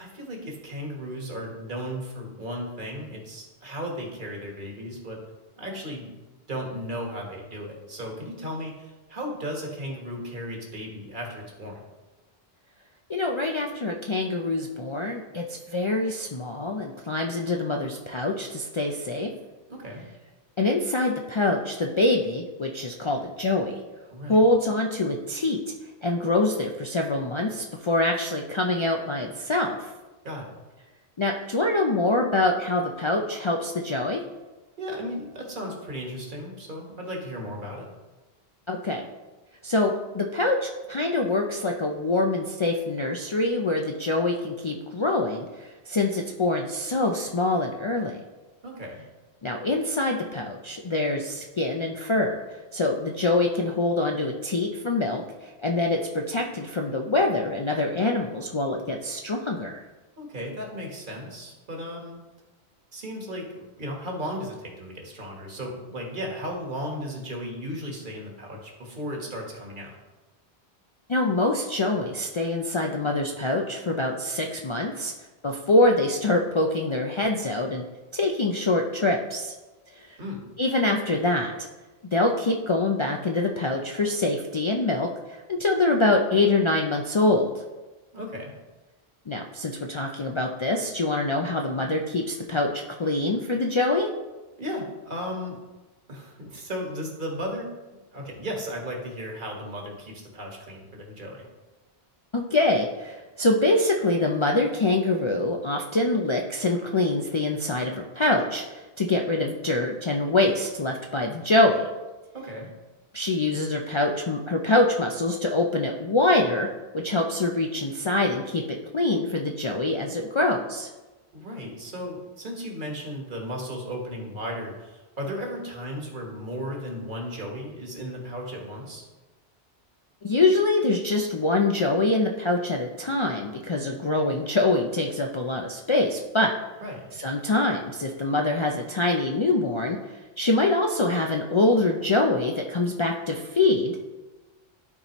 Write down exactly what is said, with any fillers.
I feel like if kangaroos are known for one thing, it's how they carry their babies, but I actually don't know how they do it. So can you tell me, how does a kangaroo carry its baby after it's born? You know, right after a kangaroo's born, it's very small and climbs into the mother's pouch to stay safe. Okay. And inside the pouch, the baby, which is called a joey, Right. holds onto a teat and grows there for several months before actually coming out by itself. Got it. Now, do you want to know more about how the pouch helps the joey? Yeah, I mean, that sounds pretty interesting, so I'd like to hear more about it. Okay. So the pouch kind of works like a warm and safe nursery where the joey can keep growing since it's born so small and early. Okay. Now inside the pouch, there's skin and fur, so the joey can hold onto a teat for milk, and then it's protected from the weather and other animals while it gets stronger. Okay, that makes sense. But um, seems like, you know, how long does it take them to get stronger? So, like, yeah, how long does a joey usually stay in the pouch before it starts coming out? Now most joeys stay inside the mother's pouch for about six months before they start poking their heads out and taking short trips. Hmm. Even after that, they'll keep going back into the pouch for safety and milk until they're about eight or nine months old. Okay. Now, since we're talking about this, do you want to know how the mother keeps the pouch clean for the joey? Yeah. Um. So does the mother? Okay. Yes, I'd like to hear how the mother keeps the pouch clean for their joey. Okay. So basically, the mother kangaroo often licks and cleans the inside of her pouch to get rid of dirt and waste left by the joey. Okay. She uses her pouch, her pouch muscles to open it wider, which helps her reach inside and keep it clean for the joey as it grows. Right. So since you mentioned the muscles opening wider, are there ever times where more than one joey is in the pouch at once? Usually there's just one joey in the pouch at a time because a growing joey takes up a lot of space, but Right. sometimes if the mother has a tiny newborn, she might also have an older joey that comes back to feed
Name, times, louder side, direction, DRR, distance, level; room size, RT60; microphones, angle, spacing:
voice 1, 0.0-5.2 5.6-6.1 6.5-11.8 19.7-20.1 24.1-24.4 30.2-30.5 34.8-37.9 48.6-49.0 60.2-62.2 62.9-69.9 80.2-80.5 88.1-88.5 94.6-95.6 96.1-97.7 98.1-101.5 112.3-112.7 121.3-129.1 136.8-137.1, equal, 50° right, 0 dB, 1.5 m, -35 dB
voice 2, 13.1-19.3 20.6-23.8 24.3-25.6 26.0-29.9 31.2-34.2 38.7-39.1 39.6-48.2 49.4-59.8 71.1-75.1 75.4-77.8 78.1-79.5 79.9-80.1 80.6-81.5 82.1-87.5 89.3-94.1 102.3-111.9 113.1-116.7 116.9-118.6 118.9-120.9 130.2-136.5 137.2-144.0, left 2 dB, 45° left, 1 dB, 0.4 m, -25 dB
12.0 x 4.2 x 3.0 m, 1.2 s
omnidirectional pair, 1.1 m